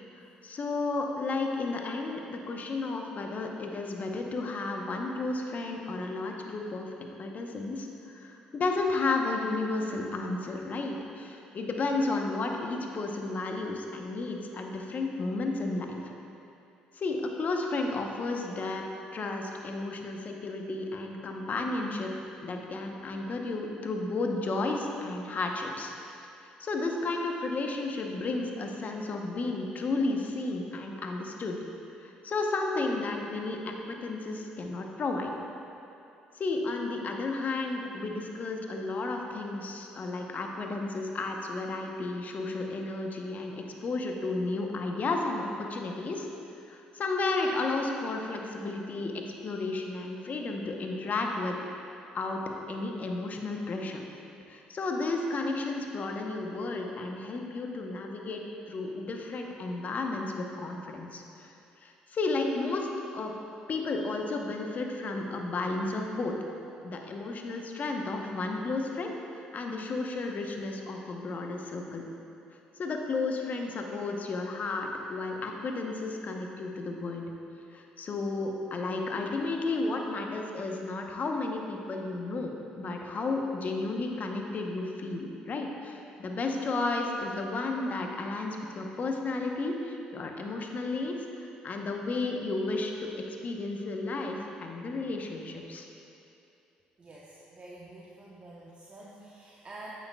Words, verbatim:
So, like in the end, the question of whether it is better to have one close friend or a large group of acquaintances doesn't have a universal answer, right? It depends on what each person values and needs at different moments in life. See, a close friend offers depth, trust, emotional security, and companionship that can anchor you through both joys and hardships. So, this kind of relationship brings a sense of being truly seen and understood. So, something that many acquaintances cannot provide. See, on the other hand, we discussed a lot of things uh, like acquaintances adds variety, social energy, and exposure to new ideas and opportunities. Somewhere it allows for flexibility, exploration, and freedom to interact without any emotional pressure. So, these connections broaden your world and help you to navigate through different environments with confidence. See, like most uh, people also benefit from a balance of both the emotional strength of one close friend and the social richness of a broader circle. So, the close friend supports your heart while acquaintances connect you to the world. So, like ultimately, what matters is not how many people you know, but how genuinely connected you feel, right? The best choice is the one that aligns with your personality, your emotional needs, and the way you wish to experience the life and the relationships. Yes, very beautiful, well said. And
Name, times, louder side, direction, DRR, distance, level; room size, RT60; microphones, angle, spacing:
voice 1, 0.1-16.0 16.9-22.1 22.4-25.9 26.6-31.6 32.0-35.3 36.4-46.3 46.7-51.6 52.1-54.0 54.5-61.5 61.8-63.4 63.7-66.4 66.8-72.0 72.7-77.2 77.7-95.9, left 3 dB, 45° left, 2 dB, 0.9 m, -33 dB
voice 2, 97.0-99.9, right 2 dB, 35° right, -5 dB, 0.9 m, -48 dB
8.7 x 8.2 x 2.3 m, 2.7 s
hypercardioid pair, 60°, 4 cm